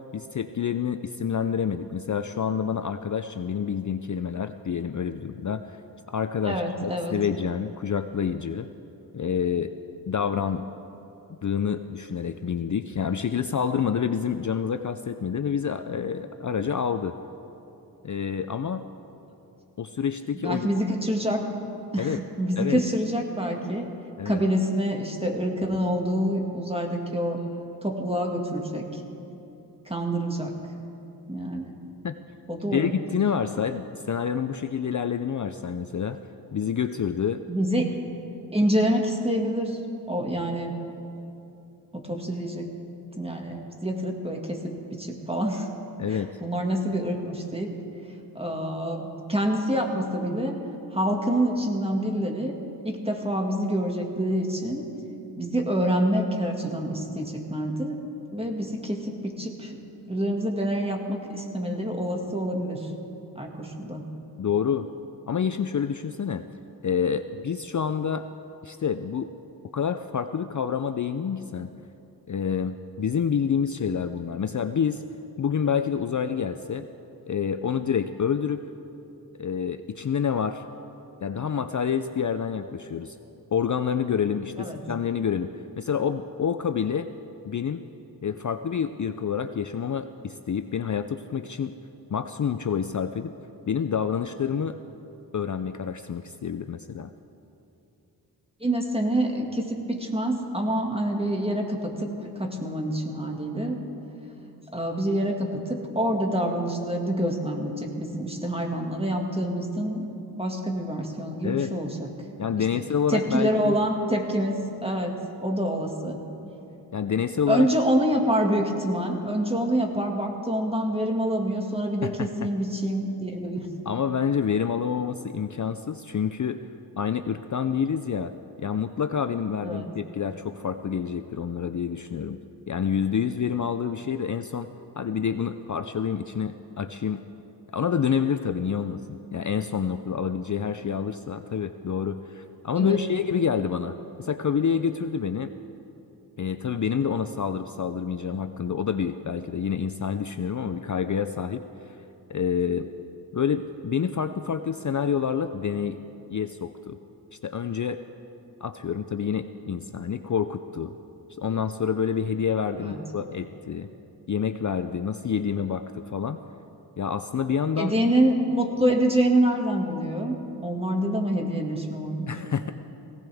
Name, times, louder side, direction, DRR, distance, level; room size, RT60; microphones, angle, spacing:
voice 1, 0.1-5.8 6.1-8.7 9.1-9.7 10.1-10.6 11.4-17.2 18.0-18.8 19.8-20.7 22.0-22.2 22.6-22.8 24.2-24.4 32.0-32.2 32.7-36.2 36.5-37.4 46.0-46.3 64.4-64.9 65.3-66.4 66.8-68.2 68.6-69.3 69.7-71.7 72.3-75.0 75.4-76.8 77.3-78.7 79.4-80.7 81.2-83.2 83.5-85.5 85.8-87.1 87.5-87.8 88.2-91.7 92.1-93.3 93.7-94.8 95.3-97.1 111.4-111.7 112.4-113.8 116.9-117.7 122.0-122.3 123.9-126.6 127.0-128.3 128.6-132.4 132.7-134.7 135.0-137.2 137.7-139.0 139.3-143.9 144.2-145.5 146.4-152.0 152.3-152.9 153.3-156.0 156.3-157.0 157.4-158.0 158.6-160.9 161.4-163.9 164.3-166.4 167.0-167.9 172.3-172.7, left 7 dB, 50° left, 9 dB, 0.5 m, -28 dB
voice 2, 6.4-7.2 20.3-21.4 21.9-23.9 24.2-27.4 27.8-29.0 29.9-30.5 31.3-31.8 32.5-32.9 37.5-37.9 38.5-39.8 40.1-40.7 41.9-42.7 43.2-45.7 46.1-47.8 48.3-50.6 50.9-52.5 52.8-54.8 55.4-58.0 58.3-59.7 60.1-62.9 63.4-64.0 84.6-84.8 98.6-103.8 104.7-110.0 110.4-112.1 112.6-112.7 113.1-115.1 115.4-116.2 117.5-123.7 129.6-129.9 142.8-143.0 162.8-163.0 167.8-170.3 170.6-172.7, right 1 dB, 15° right, 1 dB, 1.9 m, -26 dB
18.0 x 17.0 x 3.5 m, 2.9 s
cardioid pair, 45°, 40 cm